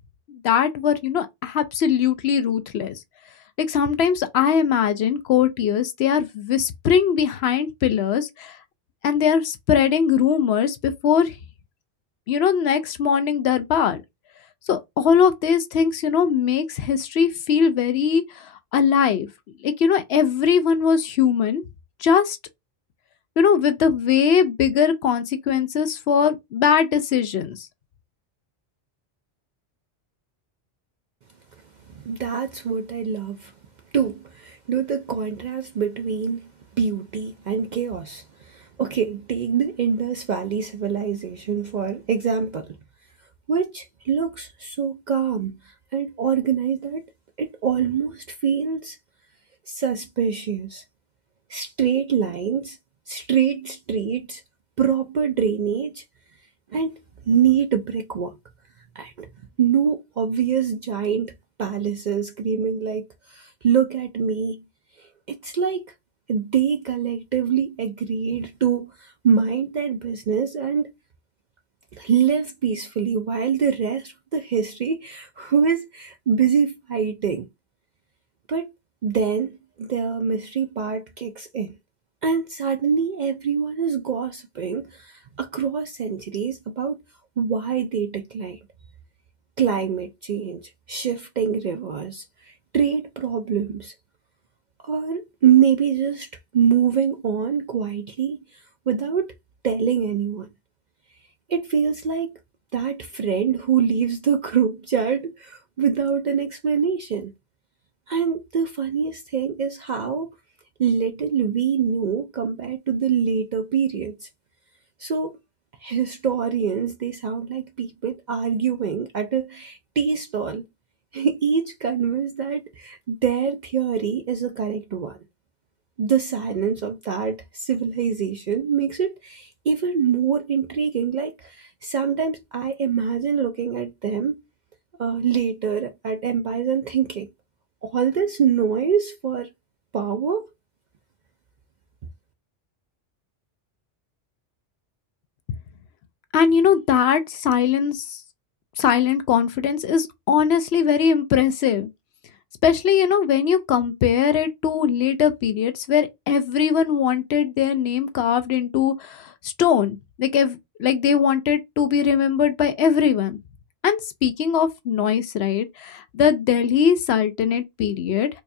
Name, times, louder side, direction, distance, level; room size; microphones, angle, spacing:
voice 1, 0.3-2.9 3.6-8.6 9.0-11.3 12.3-14.0 14.7-18.5 18.7-19.3 19.6-21.6 22.0-22.4 23.4-27.6 146.3-148.2 148.8-151.9 152.6-163.4 163.8-168.3, left 7 dB, 70° left, 0.8 m, -20 dB
voice 2, 31.9-33.5 33.9-36.5 36.8-42.8 43.5-45.5 45.9-47.0 47.4-49.0 49.7-50.8 51.5-52.8 53.1-54.4 54.8-56.0 56.7-57.0 57.3-58.4 59.0-59.3 59.6-61.3 61.6-64.6 65.3-65.9 66.3-70.9 71.9-77.5 78.5-78.7 79.0-81.7 82.2-87.0 87.4-88.6 89.6-90.6 90.9-93.9 94.8-96.3 96.5-98.4 98.9-99.3 99.6-100.5 101.5-102.3 102.7-107.3 108.1-110.3 110.8-114.3 115.0-115.4 115.8-120.6 121.1-125.2 126.0-134.4 135.0-137.3 137.8-139.5 139.9-140.4, right 7 dB, 55° right, 0.5 m, -24 dB
4.7 x 2.3 x 2.6 m
omnidirectional pair, 1.2 m